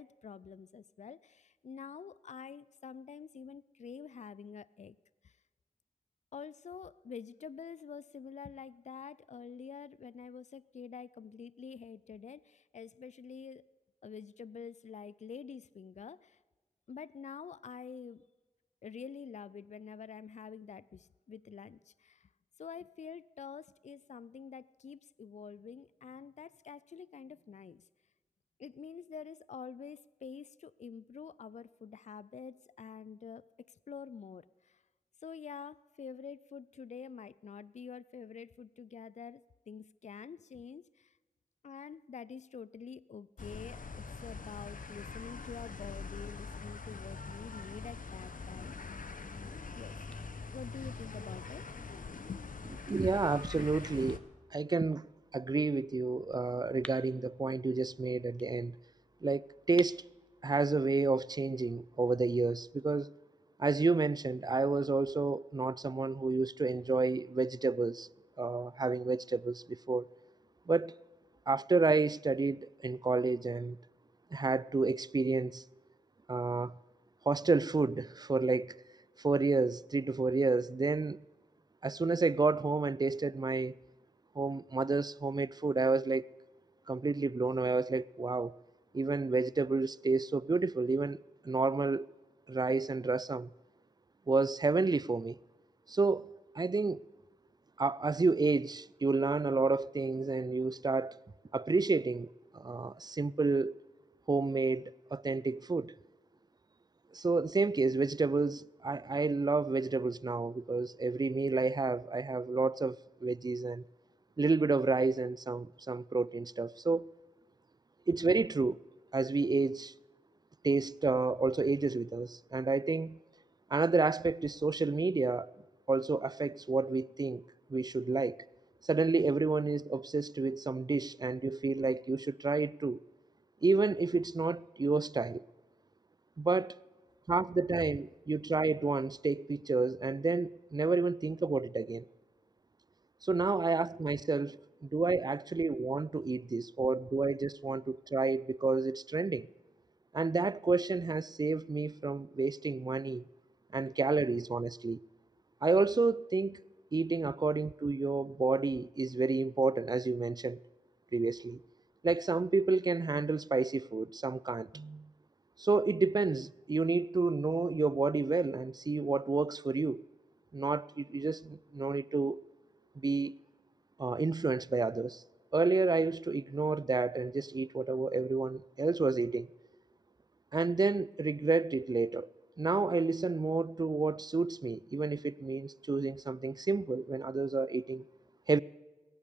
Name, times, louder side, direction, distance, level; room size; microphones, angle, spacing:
voice 1, 0.0-5.0 5.2-5.4 6.3-13.6 14.0-16.4 16.9-18.2 18.8-22.3 22.6-27.9 28.6-34.8 35.2-41.2 41.6-48.8 49.7-50.0 50.5-51.7 52.3-52.7, left 6 dB, 55° left, 0.4 m, -47 dB
sound 1, 43.4-54.2, left 4 dB, 70° left, 1.0 m, -44 dB
sound 2, 49.2-62.7, left 1 dB, 10° left, 1.0 m, -59 dB
voice 2, 52.9-54.2 54.5-58.8 59.2-60.0 60.4-63.1 63.6-68.1 68.4-70.1 70.7-70.9 71.5-73.8 74.3-75.6 76.3-76.7 77.3-78.8 79.2-81.2 81.8-83.8 84.4-86.2 86.9-88.5 88.9-91.2 91.4-92.1 92.5-93.5 94.3-95.4 95.9-96.3 96.6-97.0 97.8-101.2 101.5-103.7 104.3-105.9 107.1-113.8 114.4-117.1 118.1-118.8 119.1-119.9 120.6-123.2 123.7-125.5 125.9-128.4 128.8-133.0 133.6-135.4 136.4-136.7 137.3-142.1 143.2-149.5 150.1-153.2 153.7-155.0 155.6-156.6 156.9-160.6 161.1-161.6 162.0-165.1 165.6-170.0 170.5-172.4 173.0-173.4 174.0-175.2 175.5-179.5 180.5-182.3 182.6-188.0 188.5-188.6, right 3 dB, 30° right, 0.4 m, -30 dB
20.0 x 8.6 x 6.7 m
wide cardioid pair, 50°, 14 cm